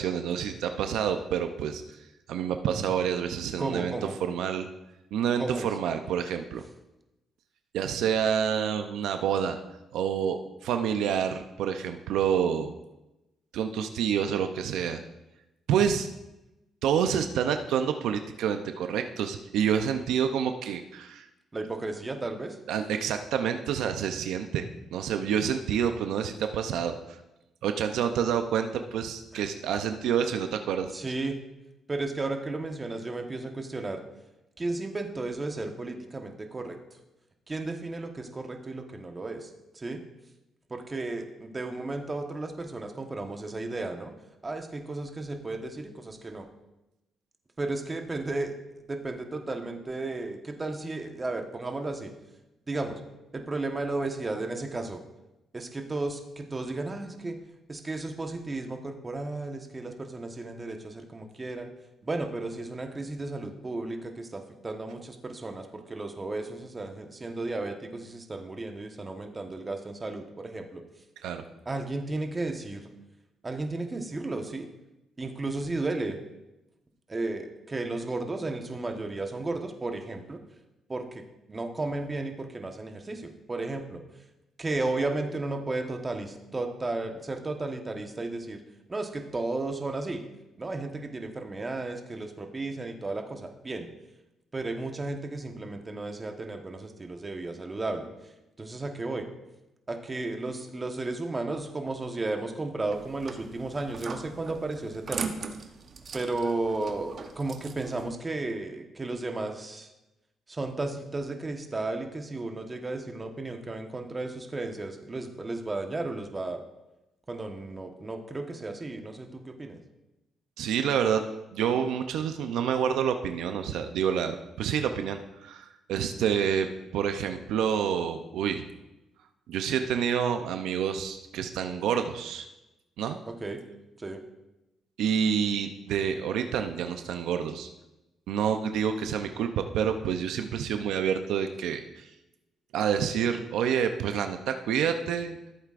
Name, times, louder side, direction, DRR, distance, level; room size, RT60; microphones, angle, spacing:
voice 1, 0.0-1.8 2.3-4.7 5.1-6.6 7.7-9.6 9.9-12.7 13.5-15.0 15.7-16.1 16.8-21.3 22.7-24.6 24.9-26.9 27.6-30.9 71.2-71.4 120.6-121.2 121.5-126.7 126.9-128.6 129.5-132.5 133.0-133.2 135.0-137.7 138.3-139.5 139.7-142.1 142.7-145.4, right 8 dB, 85° right, 7 dB, 0.5 m, -28 dB
voice 2, 3.6-4.2 5.4-5.7 21.5-22.6 29.3-29.4 30.9-31.4 31.9-34.0 34.6-36.8 37.5-39.5 39.7-40.0 40.7-44.1 44.4-46.5 47.6-48.5 48.9-52.1 52.7-53.0 53.3-55.0 55.5-57.4 57.7-61.7 62.0-70.8 71.6-72.9 73.4-74.7 75.2-76.2 77.1-80.4 80.9-81.2 81.5-84.0 84.6-88.6 88.9-90.2 90.6-93.9 94.5-98.1 98.6-99.3 99.9-105.4 106.1-109.9 110.5-116.6 117.3-119.8 133.3-133.6 134.0-134.2, right 2 dB, 25° right, 4 dB, 1.2 m, -34 dB
sound 1, 102.9-108.1, right 5 dB, 50° right, 0.9 m, -40 dB
14.5 x 8.0 x 2.5 m, 0.96 s
cardioid pair, 90°, 0 cm